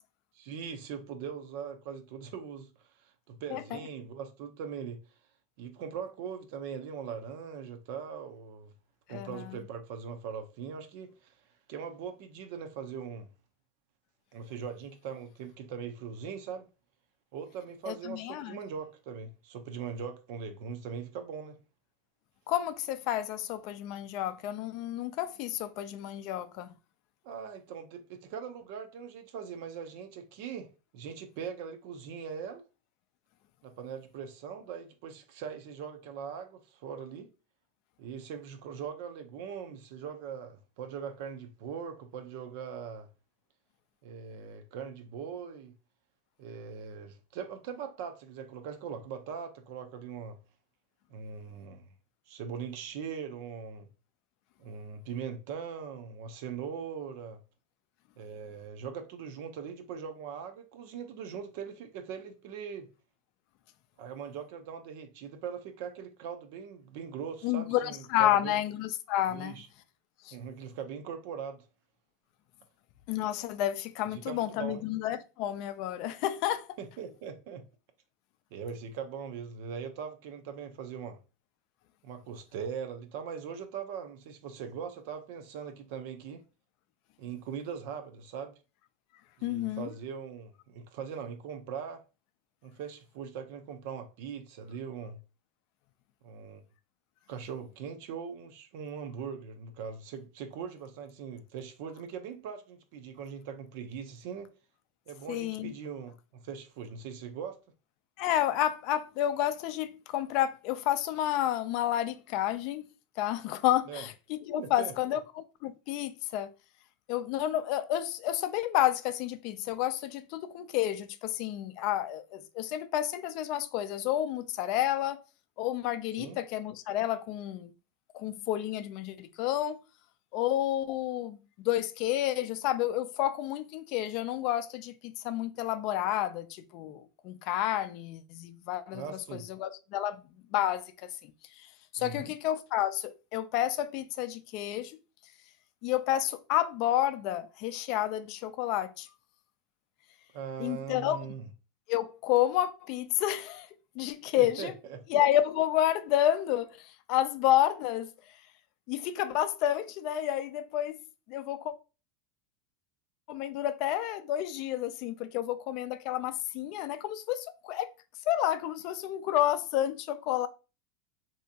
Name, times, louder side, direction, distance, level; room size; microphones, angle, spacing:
voice 1, 0.3-2.7 3.0-5.0 5.6-8.7 9.1-11.3 11.7-13.3 14.3-16.7 17.3-21.6 27.2-32.6 33.6-37.3 38.0-43.1 44.0-45.7 46.4-50.4 51.1-51.9 52.3-53.9 54.6-57.4 58.2-62.9 64.0-68.6 69.3-69.7 70.3-71.6 74.1-74.8 76.8-77.6 78.5-81.2 82.0-86.4 87.2-88.5 89.4-92.0 92.6-95.2 96.2-96.6 97.3-104.5 105.1-107.6 113.9-114.1 114.6-114.9 126.2-126.4 138.9-139.5 142.0-142.3 150.3-151.5 154.4-155.0, right 7 dB, 60° right, 0.5 m, -41 dB
voice 2, 9.1-9.6 17.8-18.6 22.5-26.7 67.4-69.6 70.3-70.4 73.1-76.8 89.4-89.9 105.3-105.7 108.2-112.9 113.2-116.5 117.1-125.2 125.6-127.7 128.1-129.8 130.3-131.4 131.6-140.2 140.5-141.3 141.6-141.7 141.9-145.0 145.8-149.1 150.6-151.2 151.9-153.7 154.0-154.7 155.1-158.1 158.9-161.0 161.3-161.7 163.3-167.9 168.3-170.5, left 12 dB, 55° left, 0.3 m, -30 dB
3.3 x 2.7 x 2.7 m
supercardioid pair, 140°, 0 cm